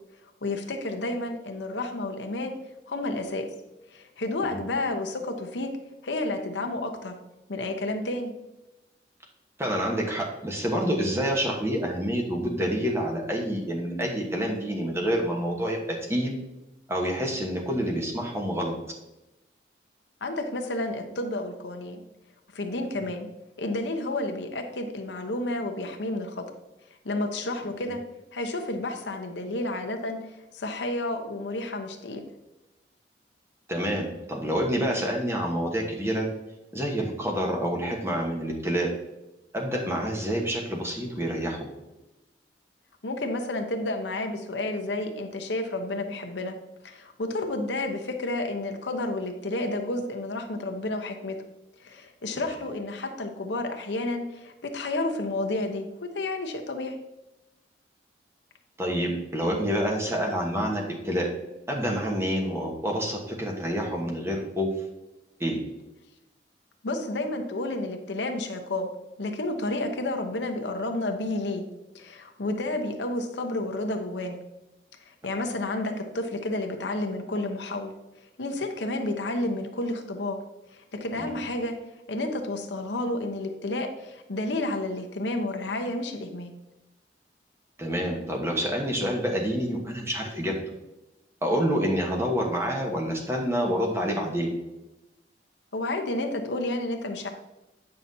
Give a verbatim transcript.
ويفتكر دايما إن الرحمة والأمان هما الأساس. هدوءك بقى وثقته فيك هي اللي هتدعمه أكتر من أي كلام تاني. فعلا عندك حق، بس برضه ازاي اشرح ليه اهميه وجود دليل على اي ان اي كلام ديني من غير ما الموضوع يبقى تقيل او يحس ان كل اللي بيسمعهم غلط؟ عندك مثلا الطب أو القوانين، وفي الدين كمان الدليل هو اللي بيأكد المعلومة وبيحميه من الخطأ. لما تشرح له كده هيشوف البحث عن الدليل عادة صحية ومريحة مش تقيلة. تمام. طب لو ابني بقى سألني عن مواضيع كبيرة زي القدر أو الحكمة من الابتلاء، أبدأ معاه إزاي بشكل بسيط ويريحه؟ ممكن مثلا تبدأ معاه بسؤال زي أنت شايف ربنا بيحبنا، وتربط ده بفكرة إن القدر والابتلاء ده جزء من رحمة ربنا وحكمته. اشرح له إن حتى الكبار أحيانا بيتحيروا في المواضيع دي، وده يعني شيء طبيعي. طيب لو ابني بقى سأل عن معنى الابتلاء، أبدأ معاه منين و- وأبسط فكرة تريحه من غير خوف؟ إيه؟ بص دايما تقول إن الابتلاء مش عقاب، لكنه طريقة كده ربنا بيقربنا بيه ليه، وده بيقوي الصبر والرضا جوانا. يعني مثلا عندك الطفل كده اللي بيتعلم من كل محاولة، الإنسان كمان بيتعلم من كل اختبار. لكن أهم حاجة إن أنت توصلها له إن الابتلاء دليل على الاهتمام والرعاية مش الإهمال. تمام. طب لو سألني سؤال بقى ديني وأنا مش عارف إجابته، أقول له إني هدور معاه ولا استنى وأرد عليه بعدين؟ هو عادي إن أنت تقول يعني إن أنت مش عارف،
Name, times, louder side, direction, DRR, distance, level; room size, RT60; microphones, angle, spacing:
voice 1, 0.4-2.5 2.9-3.5 3.9-5.7 6.0-7.2 7.5-8.4 20.2-22.0 22.5-23.3 23.6-26.4 27.0-28.0 28.3-32.2 43.0-46.5 46.8-51.4 51.8-57.0 66.8-68.9 69.2-71.6 71.9-74.4 75.0-77.9 78.4-80.4 80.7-81.8 82.1-86.5 95.7-97.3, left 2 dB, 85° left, 4 dB, 0.9 m, -31 dB
voice 2, 9.6-16.4 16.9-18.7 33.7-36.3 36.7-38.9 39.5-41.7 58.8-61.3 61.7-64.7 65.4-65.6 81.2-81.3 87.8-90.5 91.4-94.5, equal, 15° right, 0 dB, 1.1 m, -27 dB
9.0 x 5.7 x 2.7 m, 0.98 s
head